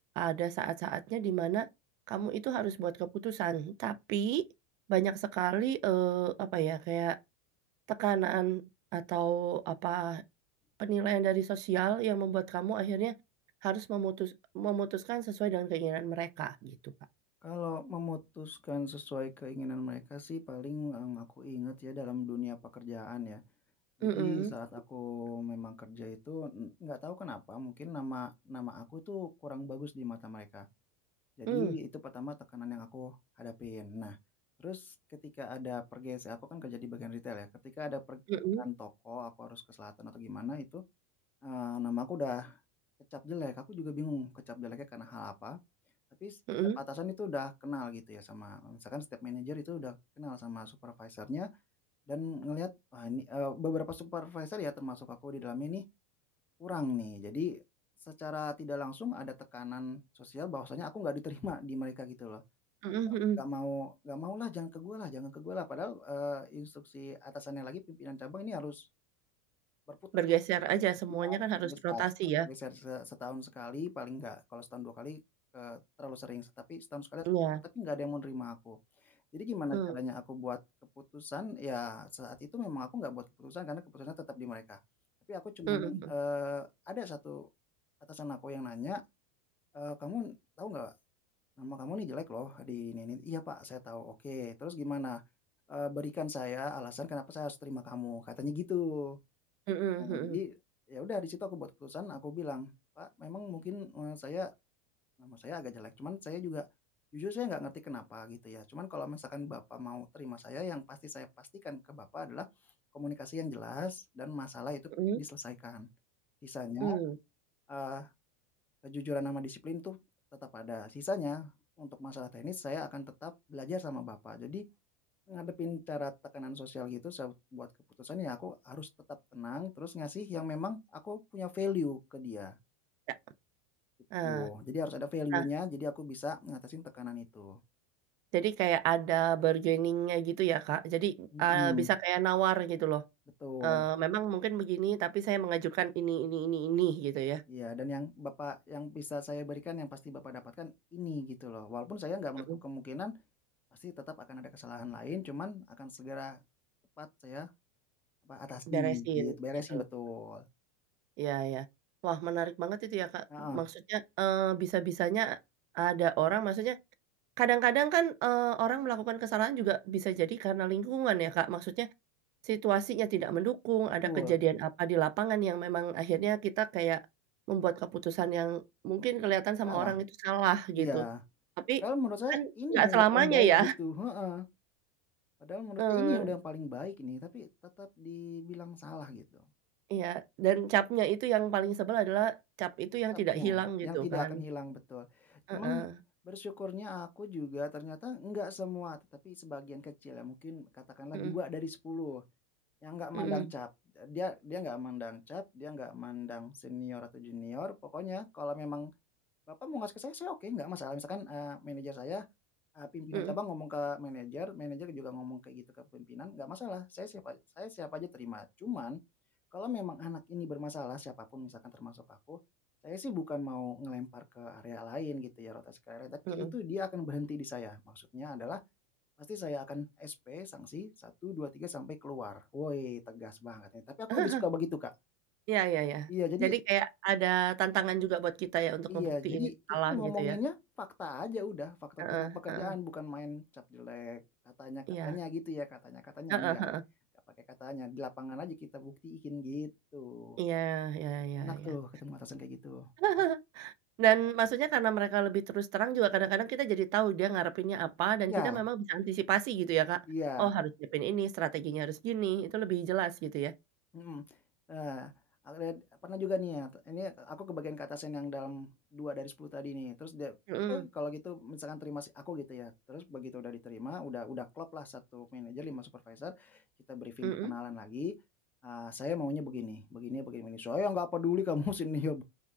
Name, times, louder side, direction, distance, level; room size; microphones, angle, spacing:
voice 1, 0.2-1.7 2.1-4.5 4.9-7.2 7.9-10.2 10.8-13.2 13.6-16.9 24.0-24.5 31.5-31.7 38.3-38.6 46.5-46.8 62.8-63.4 70.1-72.5 77.3-77.6 79.7-80.0 85.7-86.1 99.7-100.4 115.0-115.2 116.8-117.2 133.1-133.2 134.1-134.5 135.3-135.4 138.3-143.1 143.6-147.4 152.5-152.6 158.7-159.3 159.7-159.8 161.2-161.7 162.0-165.4 165.7-166.8 167.4-171.9 172.4-177.0 177.5-181.0 181.7-181.8 182.3-183.7 185.8-186.3 189.9-194.4 195.5-196.0 201.1-201.3 203.1-203.5 213.1-213.4 226.3-226.5 234.1-234.4 235.5-236.1 236.4-240.4 242.0-242.7 244.9-245.2 246.3-246.8 250.4-251.7 253.0-253.7 254.0-260.0 260.4-263.5 270.5-270.9 277.2-277.5, right 12 dB, 50° right, 0.3 m, -31 dB
voice 2, 17.4-23.4 24.0-30.7 31.4-31.9 32.1-34.2 34.6-34.9 35.4-37.5 37.8-38.2 38.6-40.8 41.4-42.6 43.1-45.6 46.2-46.4 46.8-51.5 52.1-55.8 56.6-57.6 58.1-62.4 63.1-68.9 69.9-70.0 71.2-71.4 71.6-72.0 72.4-75.2 75.5-77.3 77.8-78.8 79.1-80.6 81.1-84.8 85.3-87.5 88.1-89.0 89.7-90.9 91.6-95.2 95.7-99.2 100.0-100.6 100.9-104.5 105.2-106.7 107.1-112.5 112.9-114.8 115.1-115.9 116.4-117.0 117.7-118.1 118.8-120.0 120.5-121.5 121.8-124.6 125.3-127.7 128.0-128.9 129.3-132.6 134.2-137.6 141.3-141.9 143.4-143.8 147.5-153.1 153.8-156.4 157.0-157.5 158.3-160.5 163.3-163.6 174.1-174.3 179.7-180.0 180.8-181.2 181.8-184.5 185.4-187.5 187.8-189.4 193.3-195.9 196.2-199.0 199.2-200.7 201.0-202.2 202.8-203.7 204.0-208.9 209.5-212.2 212.7-219.0 219.5-222.4 222.8-228.6 229.3-234.9 236.1-236.6 238.9-239.5 239.9-244.2 244.6-246.7 247.6-250.4 251.4-252.9 258.3-258.6 260.1-260.5 263.9-264.4 264.7-265.1 265.4-270.3 270.7-276.6 276.9-278.1 278.6-282.2, left 4 dB, 20° left, 0.6 m, -39 dB
3.5 x 2.1 x 2.3 m
supercardioid pair, 115°, 8 cm